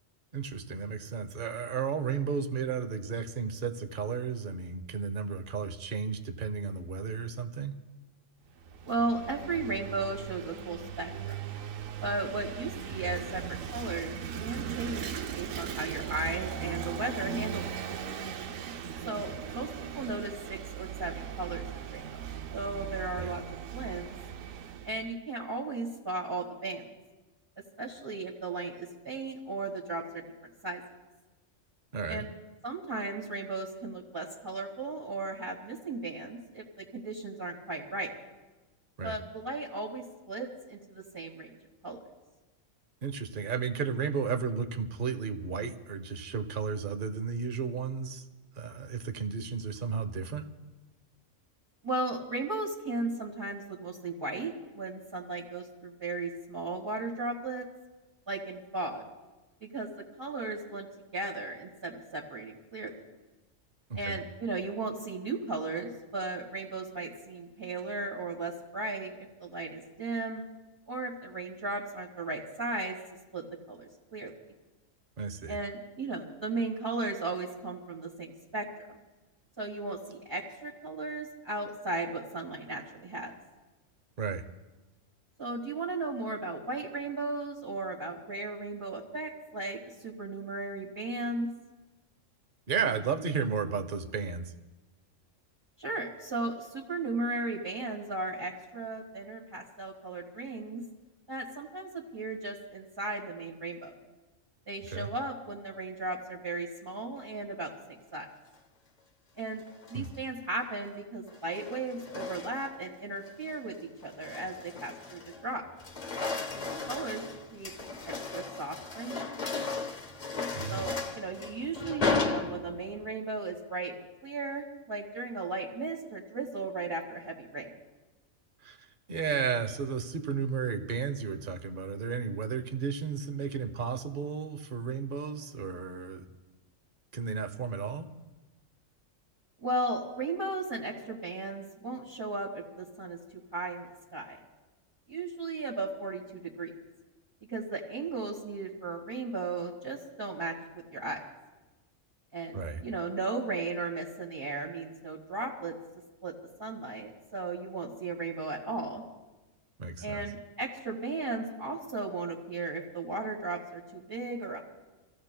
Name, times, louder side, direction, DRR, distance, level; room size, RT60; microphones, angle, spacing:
voice 1, 0.3-7.7 13.0-13.2 23.2-23.3 31.9-32.3 39.0-39.2 43.0-48.3 48.5-50.5 63.9-64.2 75.2-75.6 84.2-84.4 92.7-94.5 104.9-105.1 109.9-110.1 120.5-121.0 128.6-136.2 137.1-138.1 152.5-152.8 159.8-160.3, right 6 dB, 45° right, 8 dB, 1.0 m, -33 dB
Vehicle / Engine, 8.5-25.1, right 8 dB, 85° right, 1.0 m, -39 dB
voice 2, 8.9-11.4 12.0-17.6 19.0-22.0 22.5-24.1 24.8-26.9 27.8-30.2 30.6-30.8 32.1-32.3 32.6-38.1 39.0-41.6 41.8-42.0 51.8-57.6 58.3-59.0 59.6-59.9 60.2-60.9 61.1-62.9 64.0-70.4 70.9-73.0 73.3-74.3 75.5-79.0 79.6-83.3 85.4-91.5 95.8-100.8 101.3-103.9 104.7-108.3 109.4-109.6 109.9-115.6 116.3-117.2 117.5-119.1 120.7-127.7 139.6-143.2 143.5-144.4 145.1-146.7 147.5-151.2 152.3-155.7 156.2-156.3 156.6-159.0 160.0-164.6, right 3 dB, 20° right, -5 dB, 1.8 m, -36 dB
sound 1, 109.7-110.2 111.3-112.8 113.3-113.6 114.0-115.5 115.7-123.1, left 3 dB, 30° left, 1.2 m, -35 dB
29.5 x 16.0 x 2.2 m, 1.1 s
omnidirectional pair, 1.3 m